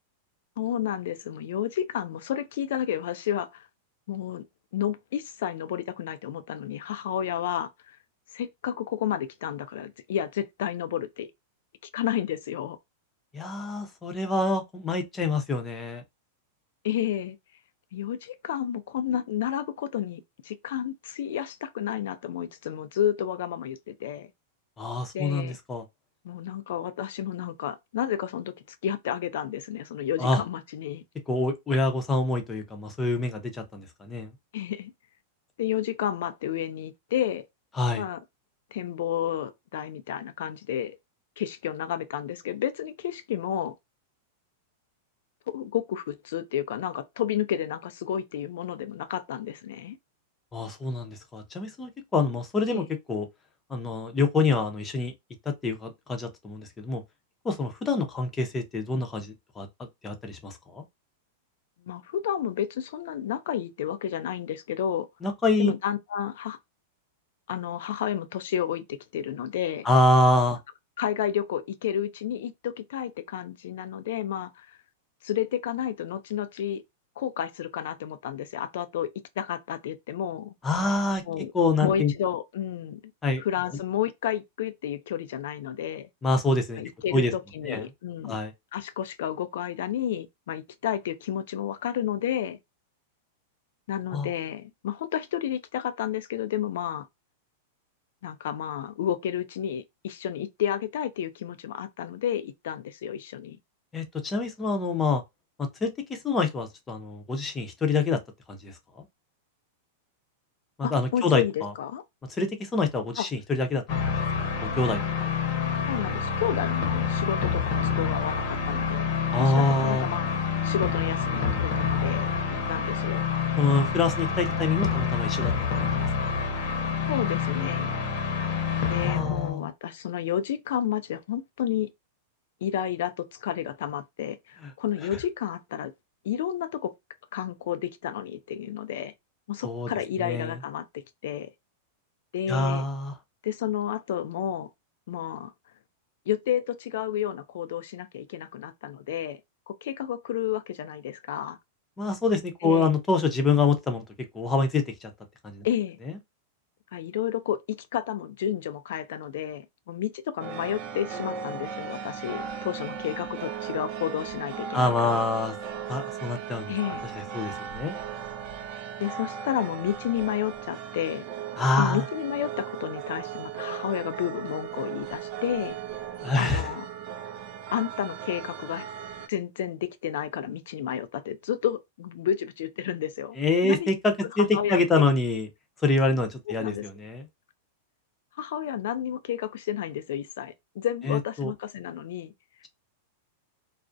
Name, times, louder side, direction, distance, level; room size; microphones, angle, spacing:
voice 1, 0.6-3.7 4.1-4.4 4.7-8.0 8.3-11.3 11.9-12.8 16.8-17.4 17.9-24.3 25.1-25.6 26.2-31.0 34.5-34.9 35.6-37.4 37.9-38.2 38.7-41.0 41.4-43.7 45.5-50.0 52.7-52.8 61.9-65.1 65.6-66.6 67.5-69.9 71.0-74.7 75.2-76.8 77.2-79.1 79.4-80.5 81.3-81.5 81.8-83.0 83.4-86.1 86.8-88.4 88.7-92.6 93.9-97.1 98.2-103.6 110.8-112.0 113.2-113.3 115.9-119.1 119.4-120.3 120.6-123.3 127.1-127.9 128.9-131.9 132.6-135.9 136.2-136.9 137.3-139.1 139.5-141.5 142.3-142.8 143.4-144.7 145.1-145.5 146.3-149.4 149.7-151.6 152.6-152.9 155.6-156.0 156.9-165.2 166.7-167.0 169.0-171.2 171.8-175.8 176.4-176.8 177.7-178.9 179.3-183.4 183.6-183.9 184.5-185.0 186.6-186.9 188.4-192.3, left 10 dB, 70° left, 0.4 m, -31 dB
voice 2, 13.3-16.0 24.8-25.8 30.2-30.4 31.3-34.3 37.8-38.0 50.5-53.3 53.7-55.1 55.5-57.0 57.4-59.7 60.0-60.8 65.2-65.7 69.8-70.6 80.6-81.2 81.5-82.1 83.2-83.4 86.2-86.8 87.1-87.3 87.6-87.8 88.2-88.5 94.1-94.3 103.9-105.2 105.6-105.9 106.2-108.2 108.5-109.0 110.8-111.7 112.3-113.8 114.4-115.6 119.3-120.1 123.6-125.5 125.8-126.4 129.0-129.7 134.6-134.7 139.6-139.9 140.2-140.6 142.5-143.1 152.0-154.0 154.3-155.1 155.4-155.6 156.1-156.2 164.7-165.6 165.9-167.0 167.3-168.0 171.6-172.0 176.2-176.7 183.4-185.5 185.8-187.2 191.1-191.5, left 3 dB, 15° left, 0.6 m, -26 dB
sound 1, 113.9-129.5, left 6 dB, 50° left, 0.8 m, -27 dB
church bells (raw mid-side), 160.4-179.3, right 8 dB, 45° right, 0.4 m, -37 dB
2.4 x 2.0 x 2.5 m
hypercardioid pair, 135°, 0 cm